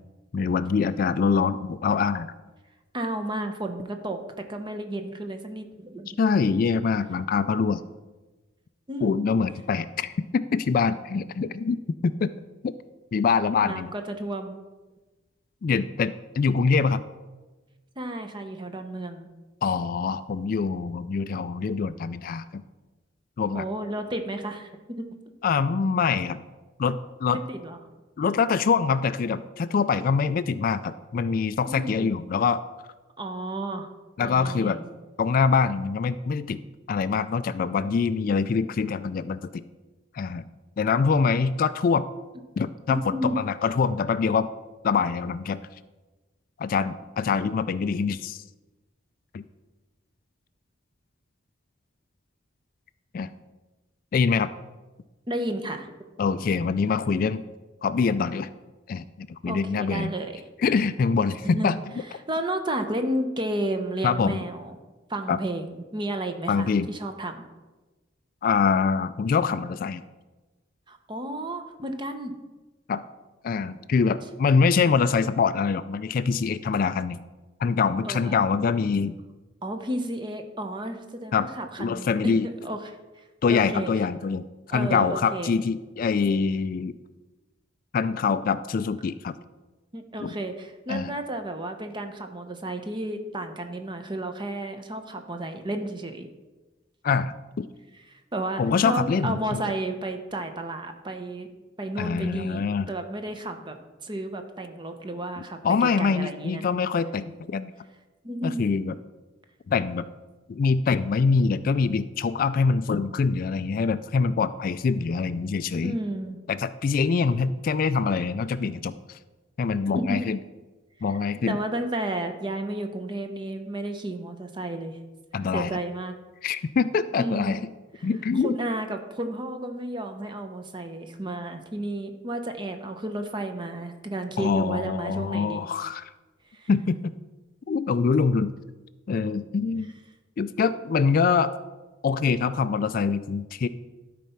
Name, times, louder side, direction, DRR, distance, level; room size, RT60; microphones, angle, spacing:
voice 1, 0.3-2.3 6.2-7.8 9.0-12.3 12.6-12.7 13.1-13.9 15.6-17.0 19.6-22.6 23.4-23.7 25.4-26.4 26.8-27.4 28.2-32.6 34.2-34.8 35.2-36.6 36.9-39.6 40.1-40.4 40.8-42.1 42.6-44.5 44.8-45.6 46.6-48.4 49.3-49.4 53.1-53.3 54.1-54.5 56.2-57.4 57.8-58.5 58.9-60.1 60.6-61.8 64.0-64.4 65.3-65.4 66.5-66.9 68.4-70.0 72.9-73.0 73.4-77.2 77.6-79.2 81.3-81.5 81.8-82.5 83.4-84.5 84.7-86.9 87.9-89.3 90.2-90.3 90.9-91.1 97.0-97.7 98.6-99.6 102.0-102.9 105.6-107.7 108.4-108.9 109.7-110.0 110.5-116.0 116.5-119.2 119.6-120.4 121.0-121.6 125.3-125.7 126.4-127.6 128.0-128.6 134.4-136.0 136.7-137.1 137.7-138.5 139.1-139.9 140.4-141.5 142.0-143.7, left 5 dB, 50° left, 14 dB, 0.3 m, -24 dB
voice 2, 2.9-4.2 4.5-6.2 8.9-9.2 13.6-14.6 18.0-19.3 23.5-25.2 27.3-27.8 31.7-32.1 33.2-33.9 34.2-34.9 42.9-43.4 55.3-56.0 59.5-60.4 61.4-61.7 62.3-64.8 65.1-67.4 70.9-72.3 78.0-78.4 79.6-83.9 84.7-85.5 89.9-96.3 98.1-101.5 101.8-102.6 102.9-106.7 108.2-108.6 115.8-116.4 120.0-120.3 121.5-125.0 125.5-126.2 127.2-127.6 128.0-128.1 128.4-135.6 136.5-136.7, right 1 dB, 25° right, 6 dB, 0.8 m, -32 dB
12.5 x 4.2 x 5.7 m, 1.2 s
head